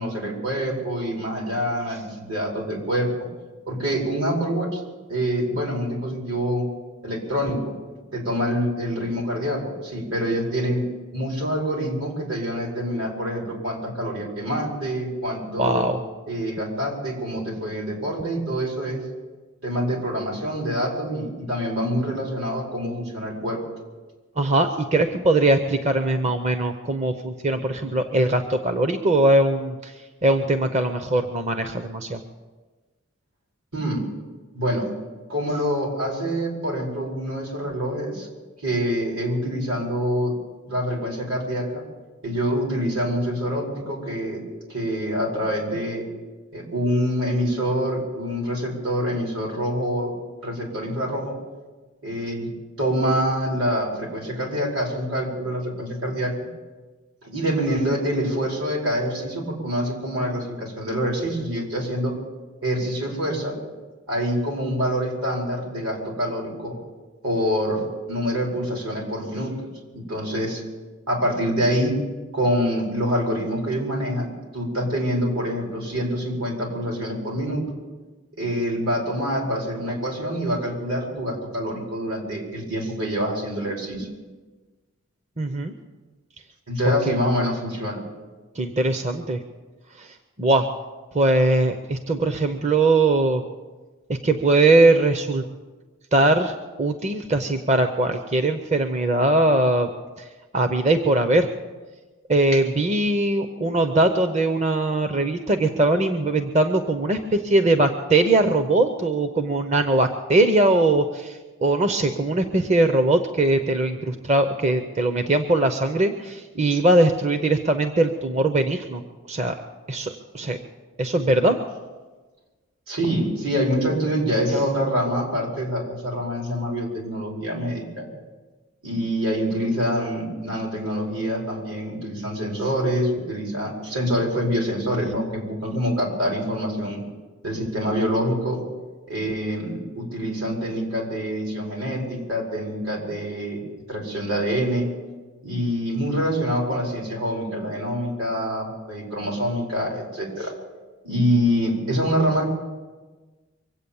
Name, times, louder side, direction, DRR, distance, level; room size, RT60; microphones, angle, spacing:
voice 1, 0.0-3.3 3.7-4.8 5.1-6.7 7.0-7.8 8.1-10.8 11.1-15.9 16.3-19.0 19.6-23.6 33.7-34.1 34.5-34.9 35.3-38.3 38.6-40.3 40.6-41.8 42.2-44.4 44.7-46.0 46.5-50.1 50.4-51.4 52.0-52.5 52.8-56.3 57.2-62.1 62.6-63.6 64.1-66.8 67.2-69.6 69.9-70.6 71.1-72.0 72.3-77.6 78.4-84.1 86.7-88.0 116.7-116.8 122.9-128.0 128.8-137.0 137.4-138.6 139.1-143.6 143.9-144.9 145.4-150.5 151.0-152.5, equal, 75° right, -1 dB, 4.9 m, -26 dB
voice 2, 15.6-16.0 24.4-29.9 30.2-32.2 85.4-85.7 88.6-89.4 90.0-90.7 91.1-93.4 94.2-95.4 96.1-99.9 100.2-100.3 100.5-101.5 102.3-119.0 119.3-119.5 119.9-120.6 121.0-121.6, right 2 dB, 30° right, 7 dB, 0.7 m, -21 dB
24.0 x 8.5 x 7.1 m, 1.3 s
head